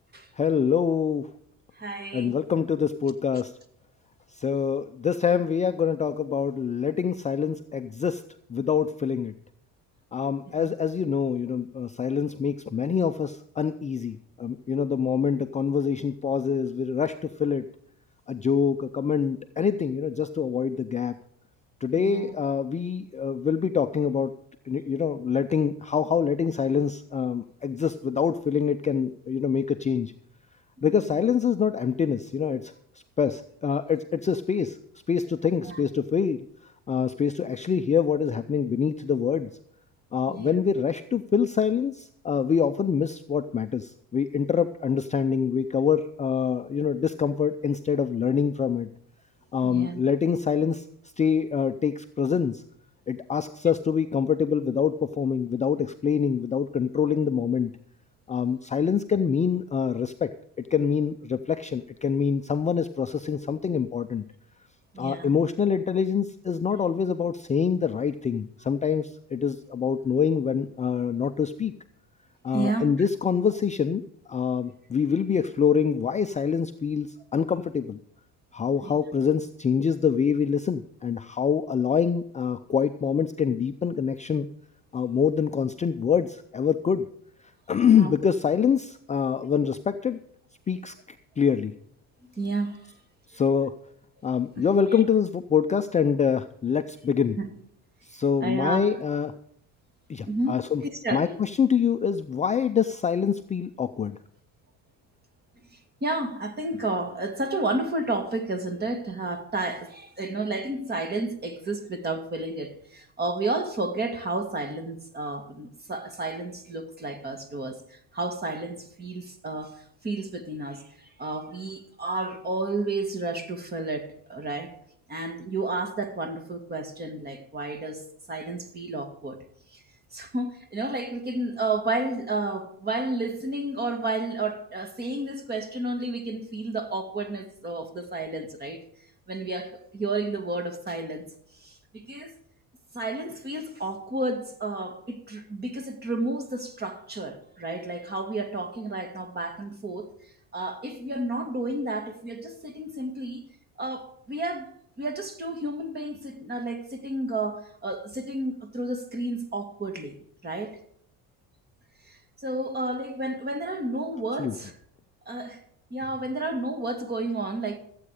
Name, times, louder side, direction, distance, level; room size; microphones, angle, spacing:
voice 1, 0.4-1.3 2.1-3.5 4.3-8.2 8.5-9.3 10.1-17.6 18.3-21.1 21.8-24.3 24.6-30.1 30.8-32.7 33.2-34.8 35.1-39.5 40.1-48.9 49.5-50.8 51.2-52.6 53.1-57.7 58.3-60.3 60.7-64.2 65.0-71.7 72.4-74.0 74.3-78.0 78.5-84.5 84.9-87.0 87.7-90.2 90.7-90.9 91.4-91.7 93.3-93.7 94.2-97.4 98.1-99.3 100.1-100.8 101.1-104.2 164.4-164.5, left 7 dB, 20° left, 0.5 m, -25 dB
voice 2, 1.8-2.4 10.6-10.7 21.9-22.3 35.6-35.8 40.3-40.6 49.6-50.0 64.9-65.4 72.5-72.9 78.8-78.9 88.0-88.2 92.4-92.9 94.6-94.7 94.9-95.0 97.4-97.5 98.4-99.0 100.2-101.4 106.0-124.7 125.1-129.4 129.7-129.8 130.1-138.8 139.3-141.3 141.6-142.3 142.9-150.1 150.5-153.5 153.8-154.7 155.0-160.8 162.1-164.7 165.3-165.6 165.9-167.8, right 2 dB, 25° right, 2.2 m, -31 dB
14.5 x 8.6 x 4.9 m
cardioid pair, 115°, 37 cm